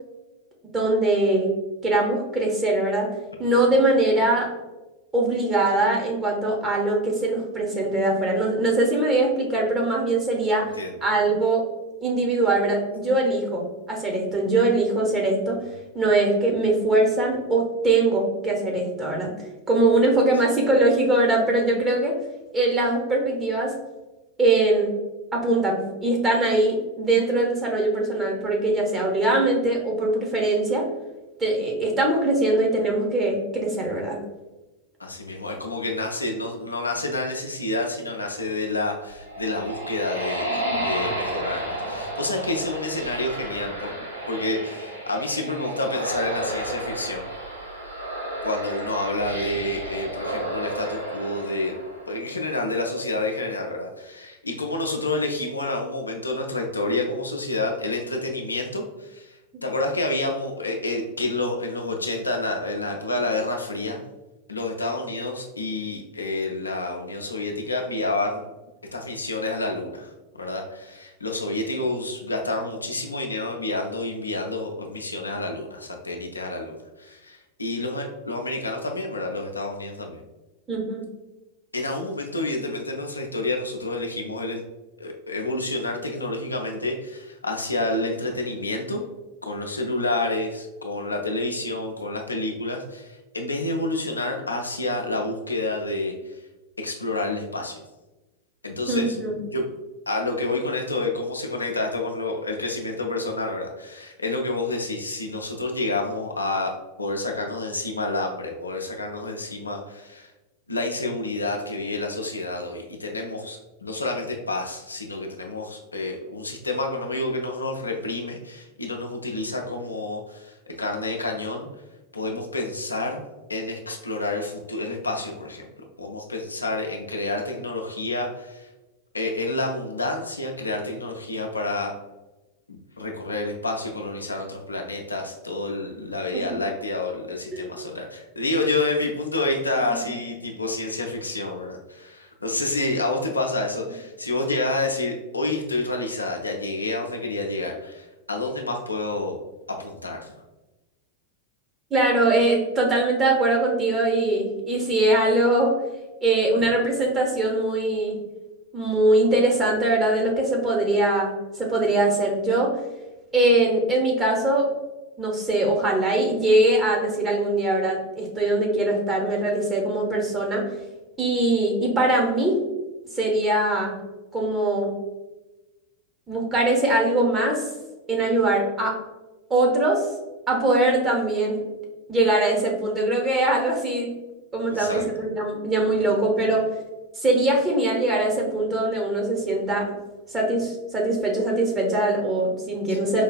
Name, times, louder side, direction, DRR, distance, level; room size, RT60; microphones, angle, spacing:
voice 1, 0.7-1.5 1.8-3.1 3.4-4.5 5.1-10.7 11.0-11.6 12.0-15.6 15.9-19.3 19.7-22.2 22.5-23.7 24.4-25.0 25.3-30.9 31.4-34.2 40.6-40.8 80.7-81.0 98.9-99.4 137.5-137.6 139.9-140.1 151.9-155.7 156.2-158.2 158.7-162.7 163.3-164.7 165.2-170.7 171.2-172.5 173.1-174.0 174.3-174.9 176.3-177.7 178.1-179.0 179.5-180.1 180.5-181.6 182.1-184.1 184.5-186.7 187.2-189.9 190.3-193.2, right 2 dB, 20° right, -1 dB, 0.8 m, -22 dB
voice 2, 10.6-11.0 35.0-43.9 44.3-47.3 48.4-51.8 52.1-64.0 64.5-68.5 68.9-80.2 81.7-84.6 85.0-89.1 89.4-96.4 96.8-97.8 98.6-99.6 100.1-110.3 110.7-121.7 122.1-123.2 123.5-125.6 126.0-128.7 129.1-131.9 133.0-149.4 149.7-150.3 184.7-185.1 192.9-193.0, left 2 dB, 80° left, 2 dB, 0.4 m, -29 dB
sound 1, 39.0-52.5, right 1 dB, 85° right, 0.6 m, -32 dB
4.6 x 2.3 x 2.3 m, 1.1 s
figure-of-eight pair, 90°, 0 cm